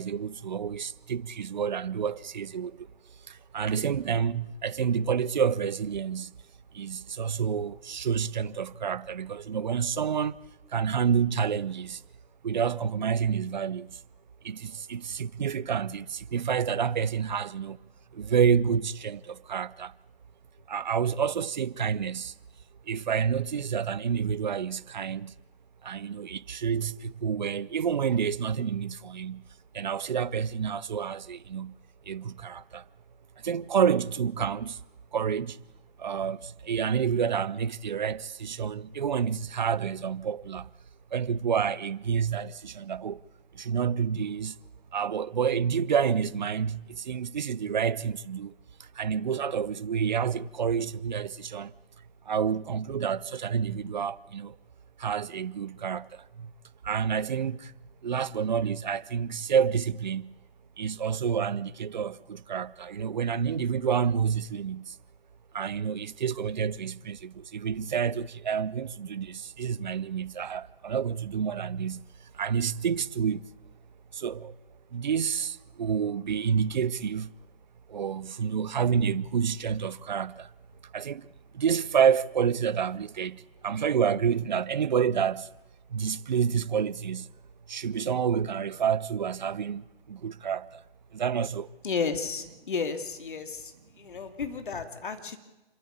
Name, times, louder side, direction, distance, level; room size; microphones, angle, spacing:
voice 1, 0.0-2.8 3.5-6.3 6.7-10.3 10.7-12.0 12.4-13.9 14.4-17.8 18.1-19.9 20.7-22.3 22.9-25.3 25.8-29.4 29.7-31.7 32.1-32.8 33.4-34.8 35.1-35.6 36.0-40.7 41.1-43.2 43.6-44.5 44.9-48.5 49.0-51.7 52.3-54.5 55.0-56.1 56.4-56.5 56.8-57.7 58.0-60.3 60.8-64.9 65.5-72.0 72.4-73.4 74.1-74.5 74.9-77.3 77.9-80.5 80.9-81.2 81.5-85.5 85.9-87.3 87.7-90.6 91.1-91.7, right 7 dB, 45° right, 0.8 m, -28 dB
voice 2, 91.8-93.7 94.0-95.4, left 5 dB, 50° left, 2.8 m, -32 dB
28.0 x 13.0 x 8.5 m
figure-of-eight pair, 135°, 31 cm